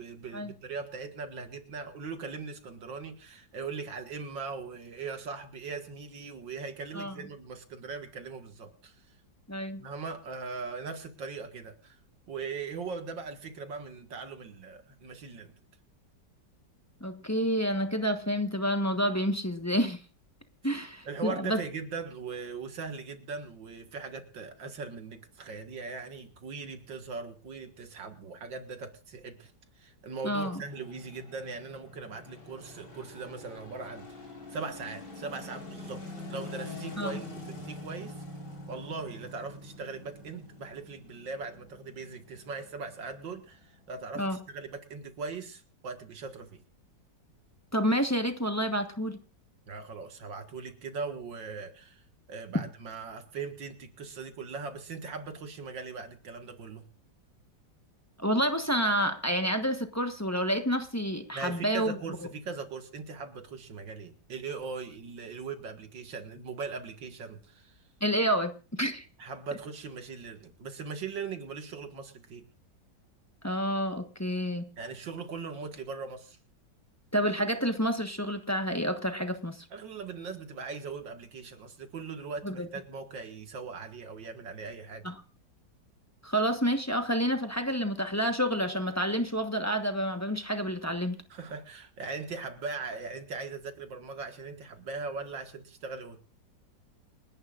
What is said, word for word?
ب- ب- أيوة. بالطريقه بتاعتنا بلهجتنا. قولوا له كلمني اسكندراني، يقول لك على الامه وايه يا صاحبي ايه يا زميلي، وهيكلمك زي اه. ما اسكندريه بيتكلموا بالظبط. ايوه. فاهمة؟ آه نفس الطريقة كده. وهو ده بقى الفكرة بقى من تعلم ال- الماشين ليرنينج. اوكي، انا كده فهمت بقى الموضوع بيمشي ازاي. الحوار لا بس. تافه جدا و- وسهل جدا، وفي حاجات اسهل من انك تتخيليها، يعني كويري بتظهر وكويري بتسحب وحاجات داتا بتتسحب. الموضوع اه. سهل وايزي جدا. يعني انا ممكن ابعت لك كورس، الكورس ده مثلا عبارة عن سبع ساعات، سبع ساعات بالظبط لو درستيه اه. كويس وفهمتيه كويس. والله لا تعرفي تشتغلي باك اند، بحلف لك بالله بعد ما تاخدي بيزك تسمعي السبع ساعات دول لا تعرفي اه. تشتغلي باك اند كويس وهتبقي شاطرة فيه. طب ماشي، يا ريت والله ابعتهولي. يعني خلاص هبعتهولك كده، وبعد ما فهمت انت القصة دي كلها، بس انت حابة تخشي مجالي بعد الكلام ده كله؟ والله بص، انا يعني ادرس الكورس ولو لقيت نفسي ما هي في حباه كذا كورس، و... في كذا كورس. انت حابة تخشي مجال ايه؟ الاي اي، الويب ابلكيشن، الموبايل ابلكيشن؟ ال إيه آي. حابة تخشي الماشين ليرنينج، بس الماشين ليرنينج ملوش شغل في مصر كتير. اه. اوكي. يعني الشغل كله ريموتلي بره مصر. طب الحاجات اللي في مصر الشغل بتاعها ايه اكتر حاجة في مصر؟ اغلب الناس بتبقى عايزة ويب ابلكيشن، اصل كله دلوقتي محتاج موقع يسوق عليه او يعمل عليه اي حاجة. صح. خلاص ماشي، اه خلينا في الحاجة اللي متاح لها شغل عشان ما اتعلمش وافضل قاعدة ما بعملش حاجة باللي اتعلمته. يعني انت حباها، يعني انت عايزة تذاكري برمجة عشان انت حباها ولا عشان تشتغلي ويب؟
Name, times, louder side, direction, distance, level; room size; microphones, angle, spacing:
voice 1, 0.0-9.0 9.8-12.0 12.3-15.5 20.7-29.5 29.8-34.2 34.5-38.2 38.7-46.6 49.7-56.8 61.3-67.8 69.2-72.4 74.8-76.4 79.7-85.1 91.3-96.2, right 4 dB, 80° right, 2.5 m, -40 dB
voice 2, 9.5-9.8 17.0-20.0 20.6-21.6 30.2-30.6 37.0-37.2 44.1-44.4 47.7-49.2 58.2-61.9 68.0-69.1 73.4-74.7 77.1-79.6 82.4-82.7 85.0-85.2 86.2-91.2, equal, 10° left, 1.0 m, -29 dB
sound 1, 30.4-44.7, left 2 dB, 65° left, 5.3 m, -45 dB
29.0 x 11.0 x 2.5 m
omnidirectional pair, 2.0 m